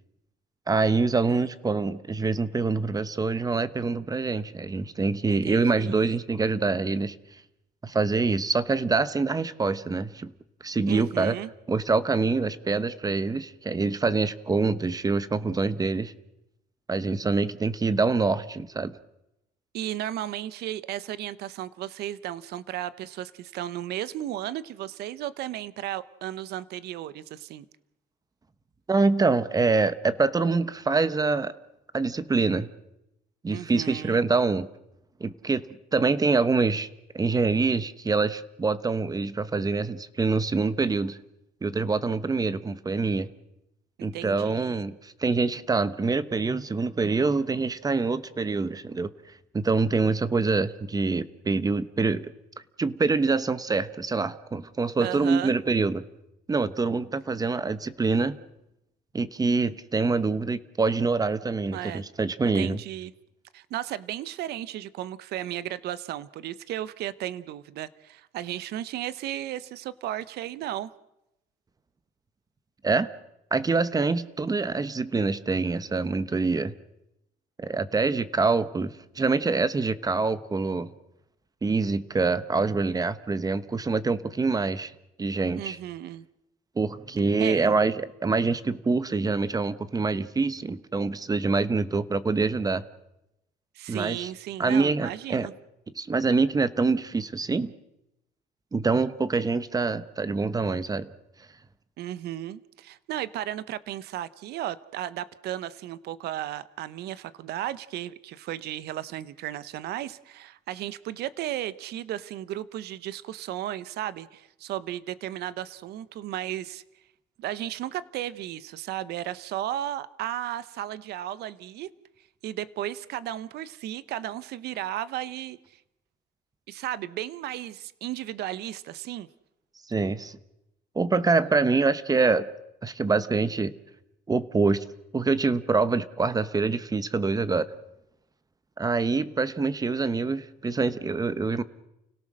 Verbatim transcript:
Aí os alunos, quando às vezes não perguntam pro professor, eles vão lá e perguntam pra gente. A gente tem que, eu e mais dois, a Entendi. gente tem que ajudar eles a fazer isso. Só que ajudar sem dar resposta, né? Tipo, seguir o cara, Uhum. mostrar o caminho das pedras pra eles, que aí eles fazem as contas, tiram as conclusões deles. A gente só meio que tem que dar o norte, sabe? E normalmente essa orientação que vocês dão são para pessoas que estão no mesmo ano que vocês ou também para anos anteriores, assim? Não, então, é, é para todo mundo que faz a, a disciplina de Física Uhum. Experimental um. E porque também tem algumas engenharias que elas botam eles para fazerem essa disciplina no segundo período, e outras botam no primeiro, como foi a minha. Entendi. Então, tem gente que tá no primeiro período, segundo período, tem gente que tá em outros períodos, entendeu? Então não tem muita coisa de período, período, tipo periodização certa, sei lá, como, como se fosse todo mundo no Aham. primeiro período. Não, é todo mundo que tá fazendo a disciplina e que tem uma dúvida e pode ir no horário também, né? Que a É, gente está disponível. entendi. Nossa, é bem diferente de como que foi a minha graduação, por isso que eu fiquei até em dúvida. A gente não tinha esse, esse suporte aí, não. É? Aqui basicamente todas as disciplinas têm essa monitoria. É, até as de cálculo. Geralmente essas de cálculo, física, álgebra linear, por exemplo, costuma ter um pouquinho mais de gente. Uhum. Porque é É, mais, é mais gente que cursa e geralmente é um pouquinho mais difícil, então precisa de mais monitor para poder ajudar. sim, Mas sim, a não, minha imagino. é isso. Mas a minha que não é tão difícil assim, então pouca gente tá, tá de bom tamanho, sabe? Uhum. Não, e parando para pensar aqui, ó, adaptando assim um pouco a, a minha faculdade, que, que foi de Relações Internacionais, a gente podia ter tido assim grupos de discussões, sabe, sobre determinado assunto, mas a gente nunca teve isso, sabe? Era só a sala de aula ali e depois cada um por si, cada um se virava e, e sabe, bem mais individualista, assim. Sim, sim. Ou pra, cara, pra mim, eu acho que é, acho que é basicamente o oposto. Porque eu tive prova de quarta-feira de Física dois agora. Aí, praticamente eu e os amigos, principalmente eu, eu, eu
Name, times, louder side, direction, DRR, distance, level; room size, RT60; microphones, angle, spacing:
voice 1, 0.7-7.2 7.8-10.3 10.6-11.4 11.7-16.1 16.9-19.0 28.9-31.5 31.9-32.7 33.4-34.7 35.2-36.9 37.1-41.2 41.6-43.3 44.0-49.1 49.5-52.3 52.8-56.0 56.5-58.3 59.1-62.8 72.8-73.1 73.5-76.7 77.6-80.9 81.6-84.9 85.2-85.8 86.8-92.8 93.9-94.3 94.6-95.5 96.0-97.7 98.7-101.1 129.9-130.4 130.9-132.5 132.8-133.7 134.3-134.8 135.1-137.7 138.8-141.6, right 4 dB, 20° right, 14 dB, 1.1 m, -25 dB
voice 2, 5.3-6.2 10.9-11.5 19.7-27.7 33.5-34.2 44.0-44.8 55.0-55.6 61.7-62.0 62.5-63.1 63.5-70.9 85.5-86.2 87.4-87.7 93.7-95.5 102.0-116.8 117.4-121.9 122.4-125.8 126.7-129.3, right 12 dB, 75° right, 17 dB, 0.9 m, -34 dB
30.0 x 17.5 x 6.4 m, 0.87 s
cardioid pair, 110°, 17 cm